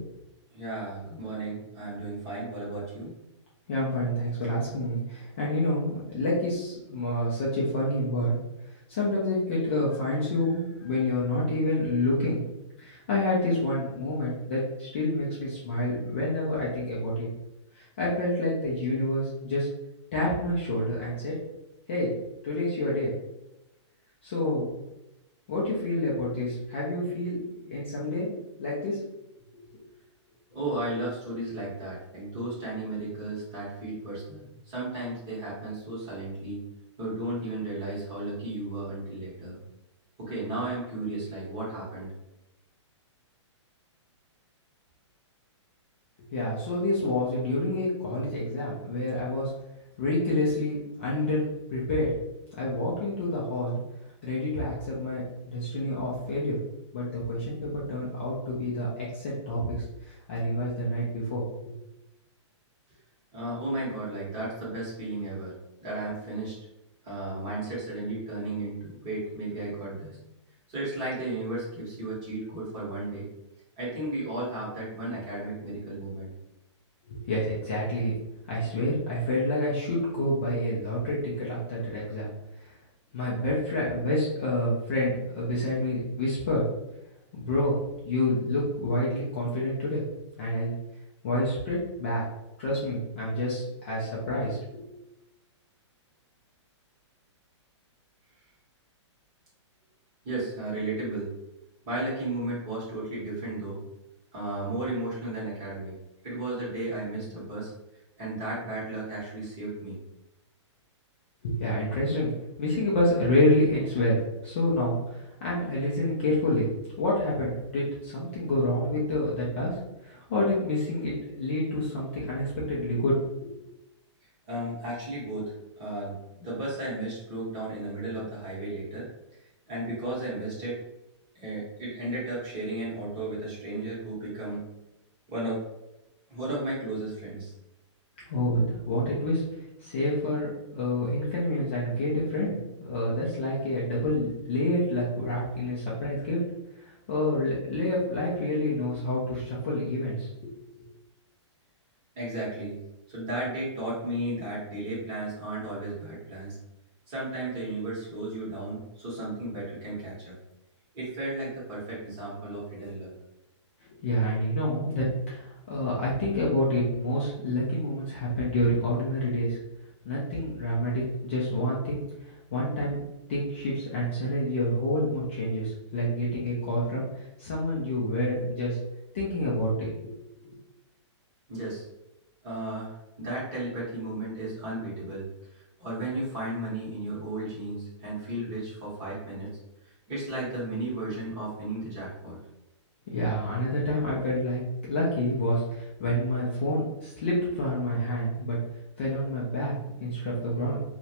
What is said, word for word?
Yeah, good morning. I'm doing fine. What about you? Yeah, I'm fine. Thanks for asking. And you know, luck is uh, such a funny word. Sometimes it, it uh, finds you when you're not even looking. I had this one moment that still makes me smile whenever I think about it. I felt like the universe just tapped my shoulder and said, "Hey, today's your day." So, what you feel about this? Have you feel in some day like this? Oh, I love stories like that, like those tiny miracles that feel personal. Sometimes they happen so silently you don't even realize how lucky you were until later. Okay, now I'm curious, like what happened? Yeah, so this was during a college exam where I was ridiculously underprepared. I walked into the hall ready to accept my destiny of failure, but the question paper turned out to be the exact topics I revised the night before. Uh, oh my god, like that's the best feeling ever. That I'm finished. Uh, mindset suddenly turning into wait, maybe I got this. So it's like the universe gives you a cheat code for one day. I think we all have that one academic miracle moment. Yes, exactly. I swear, I felt like I should go buy a lottery ticket after that exam. My best, fri- best uh, friend uh, beside me whispered, "Bro, you look wildly confident today." And I whispered back, "Trust me, I'm just as surprised." Yes, uh, relatable. My lucky moment was totally different though, uh, more emotional than academic. It was the day I missed the bus, and that bad luck actually saved me. Yeah, interesting. Missing a bus rarely ends well. So now I'm listening carefully. What happened? Did something go wrong with the, that bus? Or did missing it lead to something unexpectedly good? Um, actually, both. Uh, the bus I missed broke down in the middle of the highway later, and because I missed it, uh, it ended up sharing an auto with a stranger who became one of one of my closest friends. Oh, th- what a twist. Save for uh, inconvenience and get a friend. Uh, that's like a double layered luck wrapped in a surprise gift. Oh, li- life, life really knows how to shuffle events. Exactly. So that day taught me that delay plans aren't always bad plans. Sometimes the universe slows you down so something better can catch up. It felt like the perfect example of hidden luck. Yeah, and you know that uh, I think about it, most lucky moments happen during ordinary days. Nothing dramatic, just one thing, one time thing shifts and suddenly your whole mood changes, like getting a call from someone you weren't just thinking about it. Yes, uh, that telepathy moment is unbeatable. Or when you find money in your old jeans and feel rich for five minutes, it's like the mini version of winning the jackpot. Yeah, another time I felt like lucky was when my phone slipped from my hand but fell on my back instead of the ground.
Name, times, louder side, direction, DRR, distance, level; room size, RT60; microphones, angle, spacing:
voice 1, 0.5-3.1 30.5-34.4 34.7-36.6 37.0-39.5 40.3-42.1 63.3-65.5 65.8-66.5 67.1-70.1 70.7-73.2 73.8-76.3 100.2-101.3 101.8-103.8 104.3-105.9 106.2-107.7 108.2-110.0 124.5-125.4 125.8-129.0 129.7-130.7 131.4-134.6 135.3-135.6 136.3-137.5 152.2-152.7 153.1-156.5 157.1-158.8 159.0-160.3 161.0-163.1 181.5-181.8 182.4-182.9 183.2-185.2 185.8-189.5 190.1-192.3, right 2 dB, 20° right, -7 dB, 0.8 m, -34 dB
voice 2, 3.7-8.4 8.9-12.5 12.8-17.3 17.7-19.7 20.1-21.3 21.9-22.1 22.4-23.1 24.2-24.7 25.5-27.4 27.6-29.0 46.3-49.5 50.0-51.4 51.7-52.1 52.6-53.8 54.2-56.6 56.9-59.8 60.1-61.7 77.0-78.1 78.5-82.3 83.1-86.6 87.3-87.7 88.0-90.0 90.4-90.7 91.2-92.2 92.6-94.9 111.4-112.3 112.6-116.7 117.0-119.8 120.0-123.2 123.4-123.6 138.3-139.4 139.8-142.6 142.8-146.4 147.1-150.5 150.8-150.9 164.0-169.6 170.0-172.0 172.5-178.8 179.1-180.1 193.1-194.6 194.9-198.6 199.0-200.8, left 1 dB, 25° left, -6 dB, 0.4 m, -28 dB
2.3 x 2.1 x 2.8 m, 0.91 s
hypercardioid pair, 175°, 16 cm